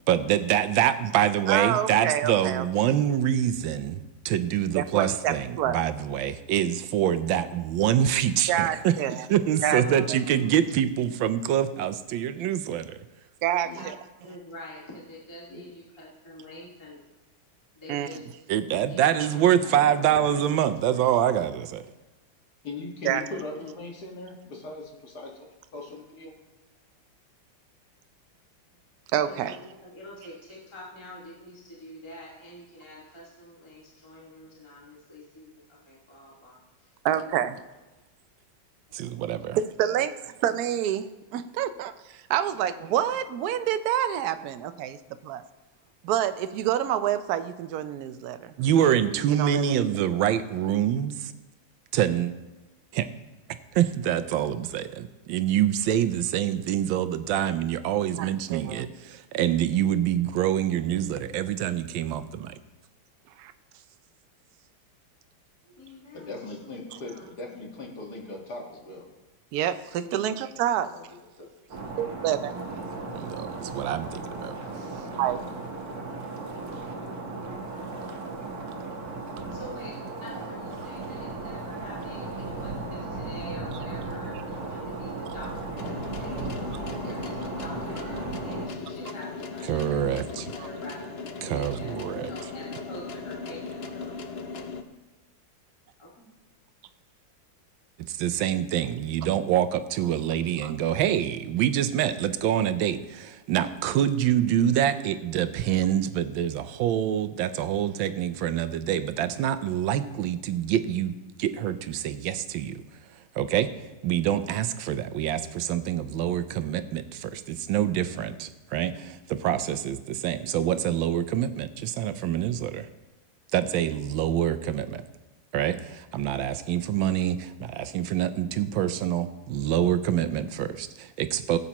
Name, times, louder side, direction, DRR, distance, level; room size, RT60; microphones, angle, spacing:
voice 1, 0.1-8.9 9.3-13.0 18.5-21.8 38.9-39.6 48.6-51.3 51.9-52.3 52.9-53.1 53.7-62.5 73.1-74.6 89.7-90.5 91.4-92.3 98.1-111.1 111.4-112.8 113.4-113.7 114.0-122.9 123.5-125.0 125.5-131.6, right 10 dB, 85° right, 11 dB, 1.4 m, -26 dB
voice 2, 1.5-2.6 4.7-5.8 8.5-9.3 9.6-9.8 13.4-13.9 17.9-18.2 23.0-23.2 29.1-29.6 37.0-37.6 39.8-45.4 46.0-48.5 49.4-49.8 58.2-58.9 63.4-63.5 69.5-70.9 71.9-72.5 75.2-75.4 90.6-90.7 100.6-100.7, right 11 dB, 70° right, 10 dB, 1.0 m, -27 dB
voice 3, 9.6-10.6 13.8-13.9 14.2-17.0 17.8-18.3 18.8-21.1 23.2-23.4 29.3-36.9 37.2-37.5 42.6-43.0 65.7-66.3 66.6-67.2 67.5-67.6 79.5-94.1 96.0-96.3, left 1 dB, 15° left, -5 dB, 1.9 m, -45 dB
voice 4, 22.6-25.3 25.7-26.3 29.2-29.6 42.9-43.0 65.9-69.1 70.2-70.4 70.8-71.5 76.8-77.2, left 2 dB, 55° left, 0 dB, 2.2 m, -40 dB
sound 1, 71.7-88.7, right 3 dB, 50° right, 1.8 m, -36 dB
sound 2, 85.8-94.8, left 4 dB, 75° left, 0.5 m, -38 dB
17.0 x 8.2 x 3.0 m, 1.1 s
omnidirectional pair, 2.1 m